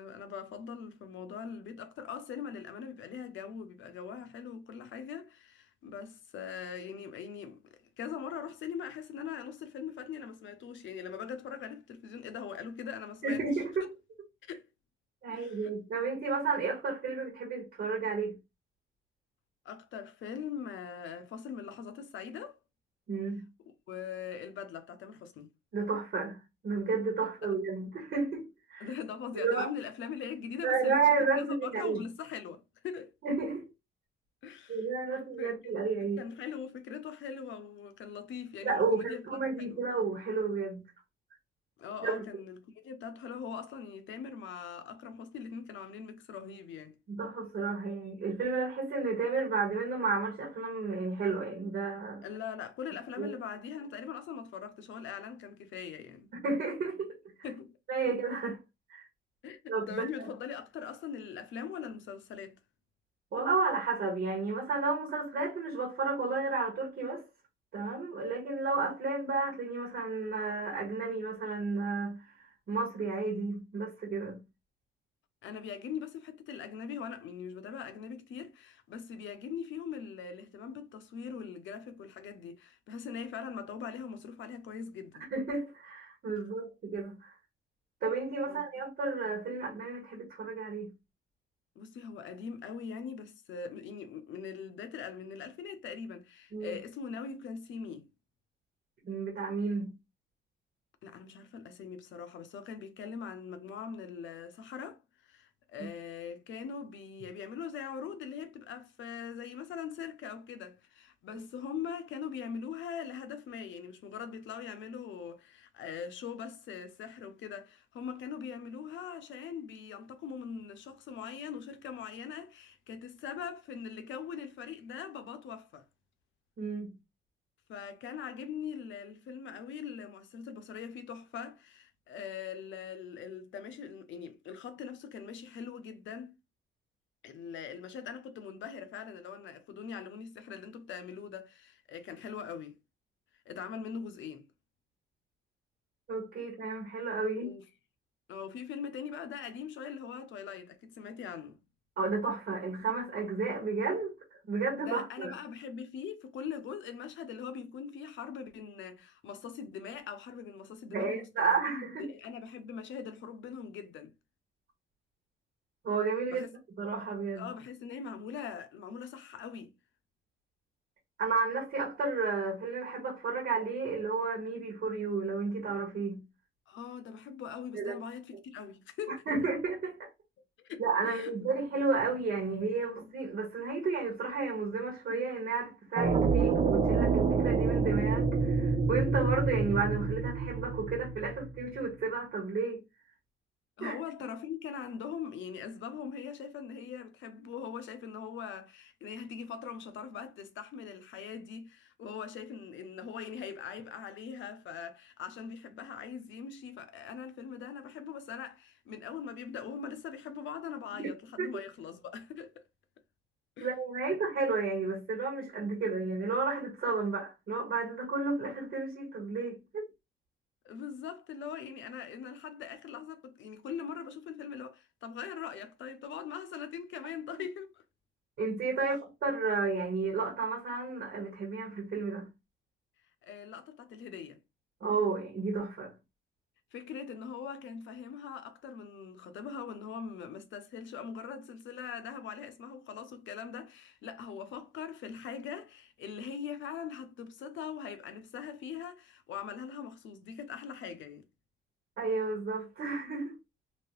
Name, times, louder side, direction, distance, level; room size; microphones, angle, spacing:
voice 1, 0.0-7.6 8.0-13.5 13.8-13.9 14.5-14.7 15.3-15.8 19.6-22.6 23.9-25.5 27.4-27.5 28.8-33.1 34.4-34.8 35.1-35.6 36.2-39.8 41.8-47.0 52.2-56.3 57.4-57.8 58.1-58.2 59.4-62.6 75.4-85.3 88.4-88.6 91.8-98.1 101.0-125.8 127.7-136.4 137.2-142.8 143.5-144.5 147.4-147.6 148.3-151.6 154.7-164.1 166.3-166.5 167.4-169.7 176.7-179.2 180.7-181.3 193.8-212.6 213.6-213.7 220.6-227.7 233.2-234.4 236.7-251.2, left 7 dB, 75° left, 0.7 m, -42 dB
voice 2, 13.2-13.8 15.2-18.4 23.1-23.4 25.7-28.9 29.4-29.7 30.6-32.0 33.2-33.6 34.7-36.2 38.6-40.8 42.0-42.2 47.1-52.2 53.2-53.3 56.3-57.2 57.9-58.6 58.9-59.1 59.7-60.3 63.3-67.2 67.7-72.2 72.7-74.4 85.3-87.3 88.0-90.9 96.5-96.8 99.0-99.9 126.6-126.9 146.1-147.6 152.0-154.1 154.5-155.3 160.9-162.1 165.8-166.5 166.8-167.5 171.2-176.2 177.7-177.9 179.1-180.1 180.8-192.8 193.8-194.0 211.0-211.1 211.4-211.5 213.6-219.9 228.4-232.3 234.8-235.9 252.0-253.3, right 4 dB, 60° right, 1.5 m, -32 dB
sound 1, 186.0-191.8, right 4 dB, 35° right, 0.5 m, -28 dB
3.0 x 2.9 x 3.1 m
cardioid pair, 90°, 20 cm